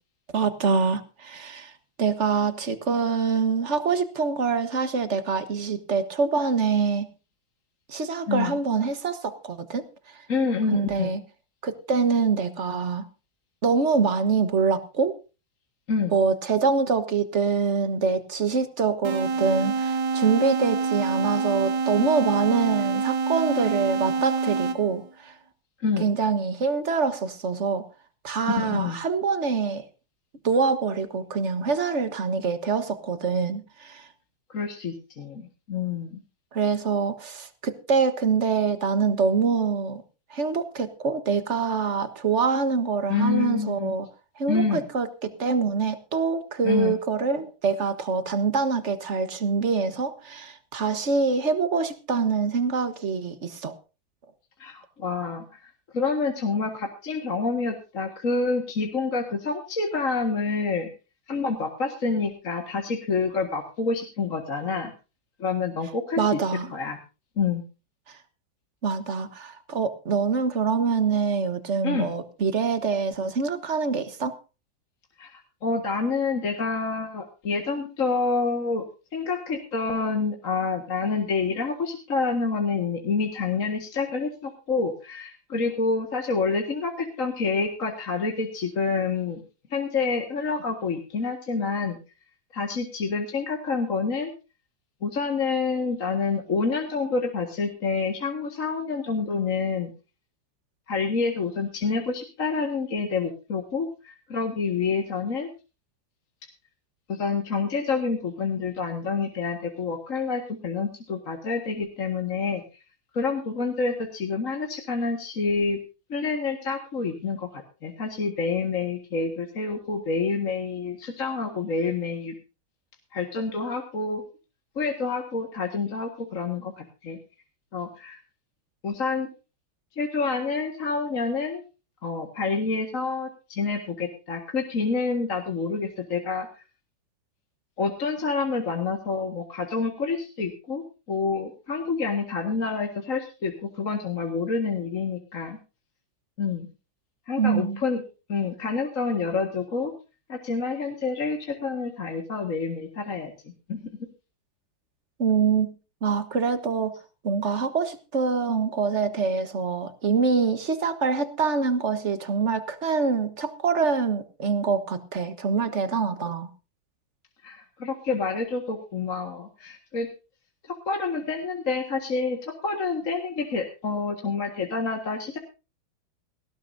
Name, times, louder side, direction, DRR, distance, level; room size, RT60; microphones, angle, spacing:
voice 1, 0.3-1.7 2.0-7.1 7.9-9.9 10.7-11.2 11.6-13.0 13.6-15.2 16.1-25.3 26.0-27.9 28.2-29.8 30.4-34.1 36.5-40.0 40.3-44.1 44.4-53.7 66.2-66.7 68.8-74.4 147.4-147.8 155.2-155.7 156.0-157.0 157.2-166.5, right 5 dB, 40° right, 10 dB, 1.5 m, -25 dB
voice 2, 8.3-8.6 10.3-11.1 15.9-16.2 25.8-26.1 28.6-29.0 34.5-36.2 43.1-43.9 44.5-44.8 46.6-47.0 54.6-60.9 61.3-64.9 65.4-66.2 66.7-67.0 67.4-67.6 71.8-72.1 75.2-78.8 79.1-89.4 89.7-92.0 92.5-94.3 95.0-99.9 100.9-105.5 107.1-112.8 113.1-115.8 116.1-122.4 123.1-124.2 124.8-127.2 127.7-128.2 128.8-129.3 130.0-131.6 132.0-136.5 137.8-145.6 146.4-146.7 147.3-148.0 148.3-149.9 150.3-153.3 153.7-153.8 167.4-170.1 170.9-175.4, left 4 dB, 45° left, 3 dB, 2.1 m, -28 dB
sound 1, 19.0-25.1, right 4 dB, 70° right, 1.9 m, -26 dB
19.0 x 16.0 x 2.7 m, 0.31 s
omnidirectional pair, 2.1 m